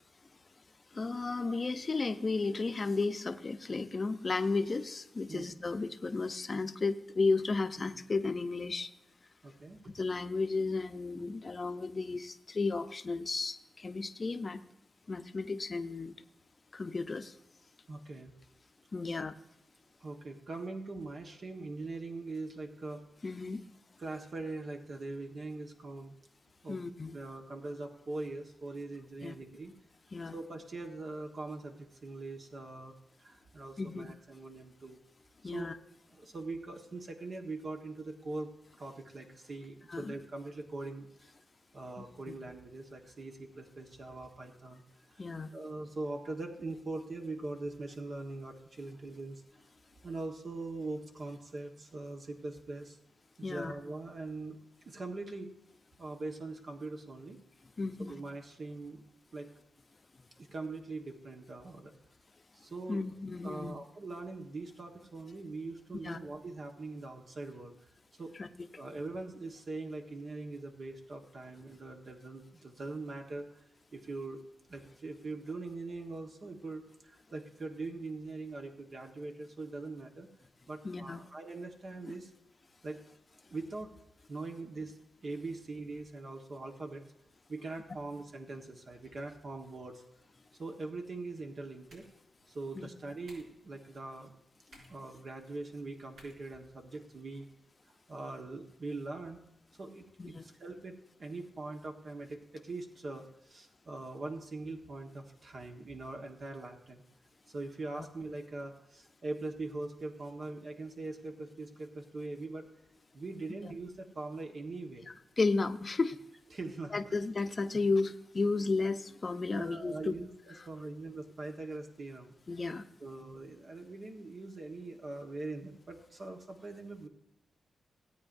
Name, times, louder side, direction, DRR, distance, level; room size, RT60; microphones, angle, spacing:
voice 1, 0.9-8.9 9.9-14.6 15.1-16.1 16.7-17.3 18.9-19.3 23.2-23.6 26.7-27.1 29.2-29.3 30.1-30.4 33.8-34.1 35.4-35.8 39.9-40.1 45.2-45.5 53.4-53.7 57.8-58.2 62.9-63.7 66.0-66.2 68.4-68.5 80.8-81.2 92.8-92.9 100.2-100.5 115.4-116.2 116.9-119.9 122.5-122.8, left 3 dB, 40° left, 10 dB, 0.7 m, -33 dB
voice 2, 9.4-9.8 17.9-18.3 19.1-19.2 20.0-23.0 23.3-23.4 24.0-26.2 26.6-29.7 30.3-35.0 35.4-35.7 36.1-38.5 38.8-41.1 41.7-44.8 45.5-49.4 50.0-53.0 53.4-54.6 54.8-55.5 56.0-57.4 58.1-59.0 59.3-59.5 60.4-61.9 62.5-63.1 63.4-67.9 68.2-68.3 68.8-73.5 73.9-74.4 74.7-80.3 80.7-82.3 82.8-83.0 83.5-83.9 84.3-85.0 85.2-87.0 87.5-90.0 90.6-92.0 92.5-94.3 94.9-97.5 97.8-99.4 99.8-107.0 107.5-112.7 113.1-115.1 116.5-117.1 119.5-122.4 123.0-127.1, right 3 dB, 55° right, 2 dB, 1.3 m, -42 dB
sound 1, 91.4-97.4, right 1 dB, 85° right, 4.8 m, -64 dB
17.0 x 8.7 x 2.6 m, 0.86 s
cardioid pair, 75°, 0 cm